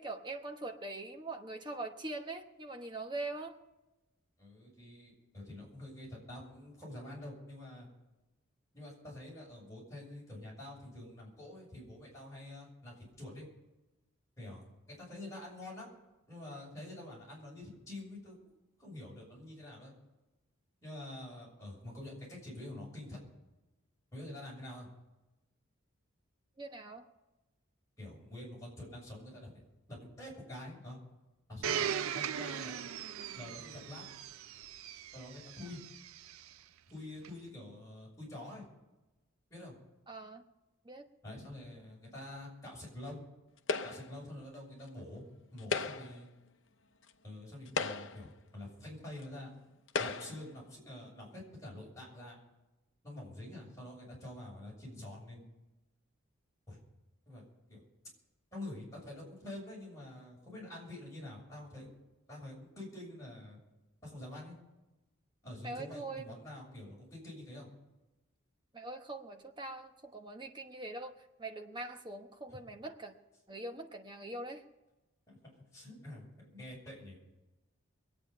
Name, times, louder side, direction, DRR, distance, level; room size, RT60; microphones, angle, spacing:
voice 1, 0.0-3.6 26.6-27.0 40.1-40.4 40.8-41.1 65.6-66.2 68.7-73.1 73.5-74.6, right 2 dB, 20° right, 4 dB, 1.0 m, -43 dB
voice 2, 4.4-7.9 8.7-13.5 14.4-15.9 16.3-18.4 18.8-19.9 20.8-23.2 24.1-24.9 28.0-29.6 29.9-31.0 31.5-32.8 33.3-34.0 35.1-35.8 36.9-38.6 39.5-39.8 41.2-43.2 43.8-45.2 45.5-46.3 47.2-49.5 50.0-52.4 53.0-55.5 56.7-56.8 57.3-57.4 57.7-57.8 58.5-61.9 62.3-63.6 64.0-64.6 65.4-67.7 72.5-72.6 75.3-77.2, left 1 dB, 15° left, -4 dB, 6.8 m, -47 dB
Domestic sounds home sounds, 31.6-36.5 37.2-37.3, right 9 dB, 85° right, 0.4 m, -39 dB
sound 1, 43.7-44.2 45.6-46.2 47.1-47.2 47.7-48.3 49.2-49.3 49.9-50.5, left 4 dB, 65° left, 0.8 m, -36 dB
23.0 x 9.1 x 5.6 m, 1.0 s
head